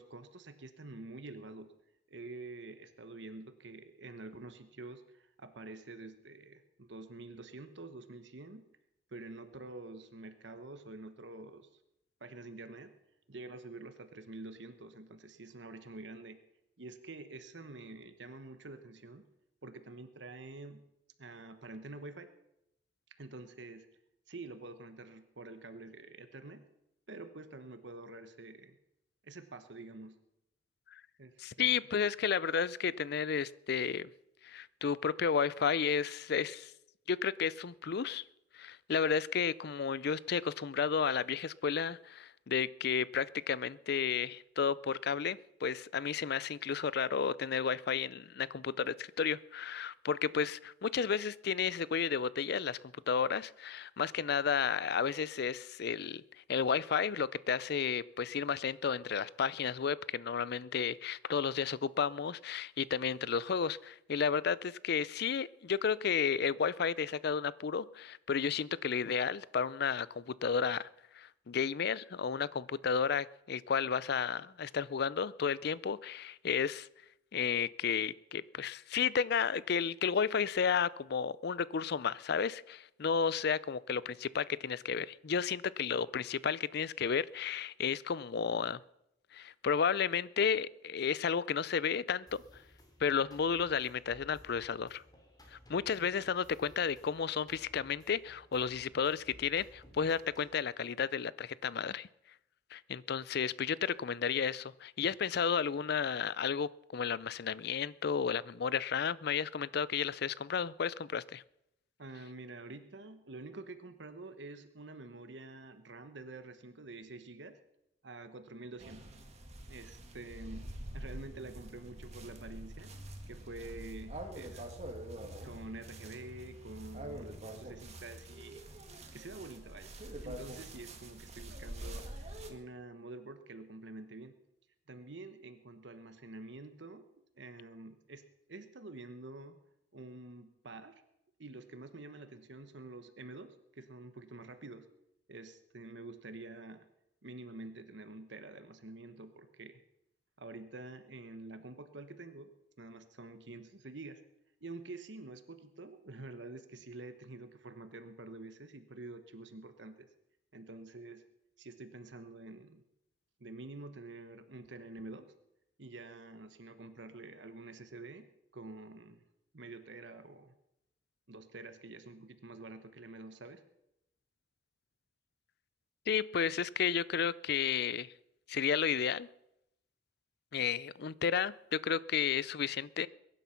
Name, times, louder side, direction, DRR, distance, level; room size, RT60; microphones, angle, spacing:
voice 1, 0.0-1.7 2.1-8.6 9.1-11.7 12.2-12.9 13.3-16.4 16.8-19.2 19.6-20.8 21.2-22.3 23.2-23.9 24.3-26.6 27.1-28.8 29.2-30.2 31.2-31.8 112.0-117.6 118.0-119.1 119.7-122.9 123.3-124.7 125.2-128.6 129.1-129.9 130.2-134.4 134.9-137.0 137.4-138.2 138.5-139.6 139.9-141.0 141.4-144.9 145.3-146.9 147.2-149.8 150.4-152.5 152.8-154.2 154.6-160.1 160.5-161.2 161.6-162.8 163.4-165.3 165.8-168.3 168.5-169.2 169.5-170.5 171.3-173.6, right 2 dB, 70° right, 9 dB, 1.1 m, -48 dB
voice 2, 31.4-34.1 34.4-36.7 37.1-38.2 38.5-52.8 53.1-56.2 56.5-70.9 71.1-76.9 77.3-88.8 89.3-92.4 93.0-95.0 95.5-102.1 102.7-111.4 176.1-178.1 178.5-179.3 180.5-183.1, left 6 dB, 60° left, 20 dB, 0.5 m, -32 dB
sound 1, 92.3-100.6, equal, 20° left, 3.2 m, -59 dB
sound 2, 118.8-132.5, right 1 dB, 35° right, 1.9 m, -46 dB
22.0 x 10.5 x 5.8 m, 0.82 s
head